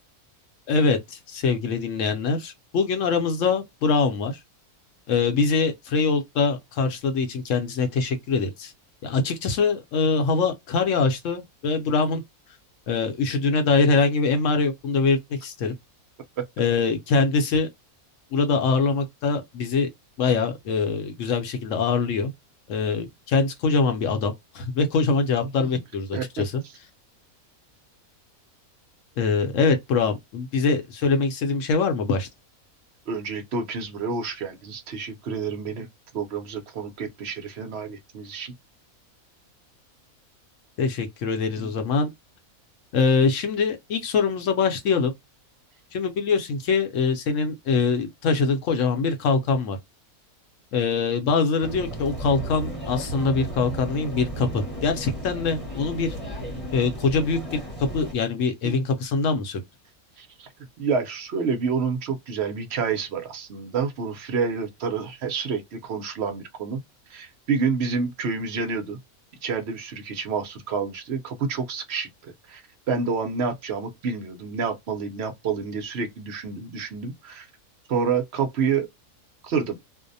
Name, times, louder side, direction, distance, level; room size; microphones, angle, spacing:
voice 1, 0.7-4.3 5.1-8.7 9.0-12.2 12.9-15.7 16.6-17.7 18.3-19.9 20.2-22.3 22.7-26.6 29.2-32.3 40.8-42.1 42.9-45.1 45.9-49.8 50.7-56.1 56.7-59.6, left 4 dB, 65° left, 0.9 m, -23 dB
voice 2, 26.1-26.4 33.1-35.9 36.1-38.5 41.6-41.7 58.6-58.8 60.2-60.5 60.8-66.8 67.1-69.0 69.4-72.6 72.9-77.5 77.9-78.9 79.4-79.8, right 5 dB, 60° right, 0.7 m, -28 dB
sound 1, 51.6-58.1, right 2 dB, 10° right, 1.0 m, -34 dB
2.6 x 2.1 x 2.6 m
omnidirectional pair, 1.5 m